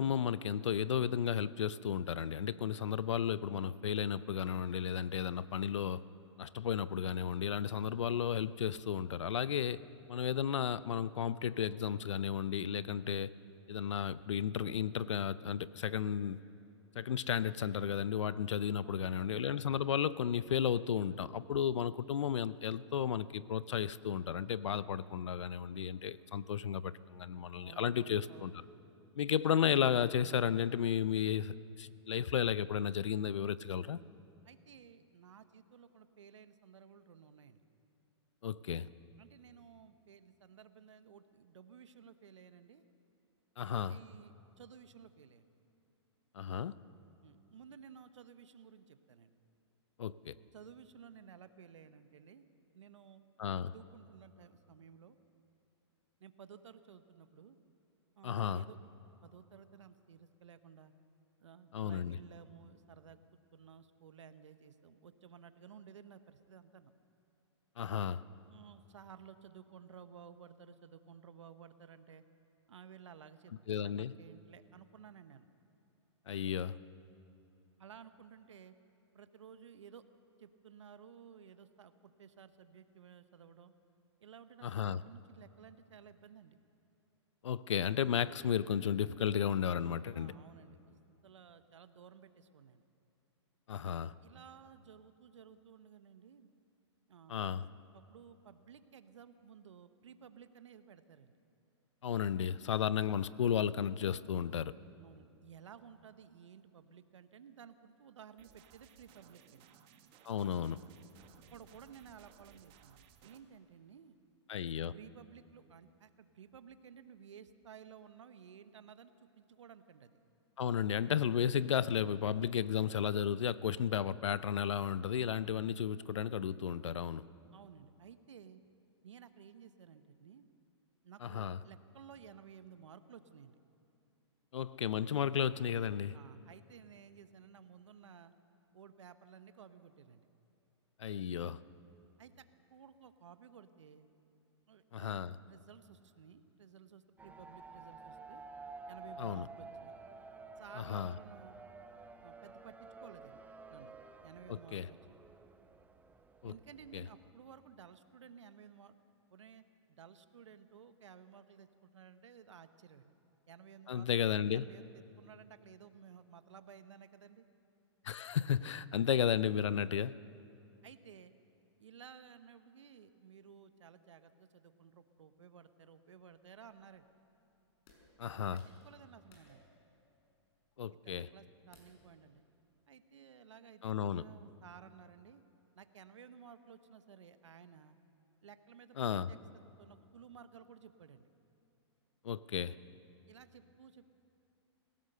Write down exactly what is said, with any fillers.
కుటుంబం మనకి ఎంతో ఏదో విధంగా హెల్ప్ చేస్తూ ఉంటారండి. అంటే కొన్ని సందర్భాల్లో ఇప్పుడు మనం ఫెయిల్ అయినప్పుడు గానివ్వండి, లేదంటే ఏదన్నా పనిలో నష్టపోయినప్పుడు గానివ్వండి, ఇలాంటి సందర్భాల్లో హెల్ప్ చేస్తూ ఉంటారు. అలాగే మనం ఏదన్నా మనం కాంపిటేటివ్ ఎగ్జామ్స్ గానివ్వండి, లేకంటే ఏదన్నా ఇప్పుడు ఇంటర్ ఇంటర్ క అంటే సెకండ్ సెకండ్ స్టాండర్డ్స్ అంటారు గదండీ! వాటిని చదివినప్పుడు గానివ్వండి, ఇలాంటి సందర్భాల్లో కొన్ని ఫెయిల్ అవుతూ ఉంటాం. అప్పుడు మన కుటుంబం ఎన్ ఎంతో మనకి ప్రోత్సహిస్తూ ఉంటారు. అంటే బాధపడకుండా గానివ్వండి, అంటే సంతోషంగా పెట్టడం గాని మనల్ని అలాంటివి చేస్తూ ఉంటారు. మీకెప్పుడన్నా ఇలాగా చేశారండి? అంటే మీ మీ లైఫ్‌లో ఇలాగ ఎప్పుడైనా జరిగిందా వివరించగలరా? అయితే నా జీవితంలో కూడా ఫెయిల్ అయిన సందర్భాలు రెండు ఉన్నాయండి. ఓకే. అంటే నేను ఫెయిల్ సందర్భంగా ఒకటి డబ్బు విషయంలో ఫెయిల్ అయ్యానండి. ఆహా! ఇంకోటి చదువు విషయంలో ఫెయిల్ అయ్యాను. ఆహా! హ్మ్. ముందు నేను చదువు విషయం గురించి చెప్తానండి. ఓకే. చదువు విషయంలో నేను ఎలా ఫెయిల్ అయ్యానంటే అండి, నేను ఆ! చదువుకుంటున్న టైం సమయంలో నేను పదో తరగతి చదువుతున్నప్పుడు ఆహ్, ఆహా! ఏదో పదో తరగతిని అంత సీరియస్‌గా లేకుండా ఆహ్, అవునండి. బయటికెళ్ళాము, సరదాగా కూర్చున్నాం, స్కూల్‌లో ఎంజాయ్ చేసాం, వచ్చామన్నట్టుగానే ఉండేదండి నా పరిస్థితి అంతాను. ఆహా! హ్మ్. సార్లు చదువుకుండ్రా బాగుపడతారు, చదువుకుండ్రా బాగుపడతారంటే, ఆ! వీళ్ళు అలాగే అంతే చెప్తున్నారు గదండీ! మనకేంటిలే అనుకున్నానండి నేను. అయ్యో! అలా అనుకుంటుంటే ప్రతిరోజు ఏదో చెప్తున్నారు, ఏదో స కొట్టేసారు సబ్జెక్ట్ చదవడం. ఇలా ఉంటే నాకు ఆహా! చిన్నప్పటి నుంచి లెక్కలంటే చాలా ఇబ్బందండి. ఓకే. అంటే మ్యాథ్స్ మీరు కొంచెం డిఫికల్ట్‌గా ఉండేవారనమాట ఆ! అండి. అవునండి. అస్సల చాలా దూరం పెట్టేసేవాడినండి. ఆహా! ఇలా జరుగుతూ, జరుగుతూ ఉండగానండి ఆ! ఆహ్, అప్పుడు పబ్లిక్ ఎగ్జామ్‌కి ముందు ప్రీ పబ్లిక్ అనేది పెడతారండి. అవునండి. సాధారణంగా మన స్కూల్ వాళ్ళు కండక్ట్ చేస్తూ ఉంటారు. అవునండి. ఎలాగుంటది? ఏంటి పబ్లిక్ అంటే దాని గురించి ఉదాహరణకు పెట్టేదే ప్రీ పబ్లిక్ అండి. అవునవును. అక్కడ కూడా నేను అల్లకల్లోలం చేశానండి. ఏంటంటే అండి, అయ్యో! ప్రీ పబ్లిక్‌లో అన్ అక్కడ ప్రీ పబ్లిక్ అంటే నువ్వు ఏ స్థాయిలో ఉన్నావు, ఏంటన్నదని చూపించుకోవడానికండి అది. అవునండి. అంటే అసలు బేసిక్‌గా అసలు పబ్లిక్ ఎగ్జామ్స్ ఎలా జరుగుతాయి? ఆ క్వెషన్ పేపర్ ప్యాటర్న్ ఎలా ఉంటది? ఇలాంటివన్నీ చూపించుకోవడానికి అడుగుతూ ఉంటారు. అవును. అవునండి. అయితే నేనక్కడ ఏం చేశానంటే అండి, నాకు ఆహా! లెక్కల్లో ఎనభై ఎనిమిది మార్కులొచ్చినాయండి. ఓకే. మంచి మార్కులే వచ్చినాయి గదండీ! ఆ! అయితే నేనేం చేశానంటే, నా ముందున్న మూడు పేపర్‌లన్నీ కాపీ కొట్టానండి. అయ్యో! అయితే అక్కడ కూడా ఒక కాపీ కొడితే ఆహ్, ఆహా! రిజల్ట్స్ వచ్చినియి. రిజల్ట్స్ వస్తే ప్రీ పబ్లిక్ రిజల్ట్స్ వస్తే ఎనభై ఎనిమిది అవును. మార్కులొచ్చినియి. సార్ ఆహా! మాత్రం ఆహ్, పెద్ద పట్టించుకోలేదండి నన్ను. ఎనభై ఎనిమిది ఓకే. మార్కులొచ్చినియి. ఎందుకంటే ఓకే. నేను అప్పటి వరకు డల్ స్టూడెంట్‌ని ఎనభై ఎనిమిది మార్క్ పోనీ డల్ స్టూడెంటు ఒక యాభై మార్కులు తెచ్చుకుంటున్నాడంటే ఇది ఆశ్చర్యమే. ఎనభై ఎనిమిది అంతే మార్కులు గదండీ! ఎనభై ఎనిమిది తెచ్చుకున్నాడంటే అక్కడ ఏదో మ మతలబు అయిందనే కదండీ! అంతే గదండీ మీరన్నట్టుగా. అయితే ఇలా అన్నప్పటికి మీరు చాలా జాగ్రత్తగా చదువుకుంటారు. ఇప్పుడు ఉపయోగపడతారు, ఉపయోగపడతారు అన్నారండి. ఆహా! పట్టించుకోలేదండి అసలు నేనది. అది okay. Tenth class turning point అండి. అయితే ఇలాగ అవునవును. అయితుండగా సార్ అన్నారండి, నాకు ఎనభై ఎనిమిది మార్కులొచ్చినా సరే ఆయన లెక్కల మీద ఆ! ప్రత్యేక శ్రద్ధతో నాకు సులువు మార్గాలు కూడా చెప్పాడండి. ఓకే. ఇలా చెప్తూ చెప్తూ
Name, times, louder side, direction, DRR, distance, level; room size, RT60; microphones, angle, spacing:
voice 1, 0.0-6.0 6.4-9.8 10.1-13.3 13.7-16.4 16.9-28.5 29.2-34.0 38.4-38.9 43.6-43.9 46.3-46.7 50.0-50.3 53.4-53.7 58.2-58.6 61.7-62.2 67.8-68.2 73.7-74.1 76.3-76.8 84.6-85.0 87.4-90.3 93.7-94.1 97.3-97.7 102.0-104.7 110.3-110.8 114.5-114.9 120.6-127.2 131.2-131.6 134.5-136.2 141.0-141.6 144.9-145.4 149.2-149.5 150.8-151.1 154.5-154.9 156.4-156.5 156.9-157.0 163.9-164.7 168.0-170.1 178.2-178.6 180.8-181.3 183.8-184.2 189.0-189.3 192.2-192.8, left 8 dB, 80° left, 18 dB, 0.6 m, -33 dB
voice 2, 18.8-19.4 27.6-28.5 34.4-37.6 39.2-42.8 43.7-45.4 47.2-49.3 50.5-52.4 52.7-53.2 53.6-55.2 56.2-57.6 58.2-58.8 59.2-60.9 61.4-63.2 63.5-66.9 68.5-72.2 72.7-75.5 77.8-78.7 79.1-80.0 80.4-83.7 84.2-86.6 90.1-90.8 91.2-92.8 94.2-96.5 97.1-97.4 97.9-101.4 105.0-109.7 111.5-114.2 114.9-120.1 127.5-128.6 129.0-130.4 131.0-133.6 136.1-138.3 138.7-140.3 142.2-142.4 142.7-144.1 144.7-148.4 148.9-149.9 150.6-151.6 152.2-153.4 153.7-153.9 154.2-155.0 156.4-158.9 159.3-159.6 159.9-163.1 163.5-164.1 164.5-167.4 170.8-171.3 171.8-177.0 178.3-179.7 181.0-182.4 182.9-185.4 185.7-188.0 188.4-189.0 189.3-191.3 193.3-194.1, right 7 dB, 85° right, 11 dB, 1.0 m, -56 dB
sound 1, 108.4-113.4, right 9 dB, 35° right, 1.6 m, -62 dB
sound 2, 147.2-157.3, right 4 dB, 10° right, 0.8 m, -52 dB
sound 3, 176.4-182.1, left 2 dB, 55° left, 6.6 m, -67 dB
25.5 x 16.5 x 6.7 m, 2.7 s
hypercardioid pair, 130°, 15 cm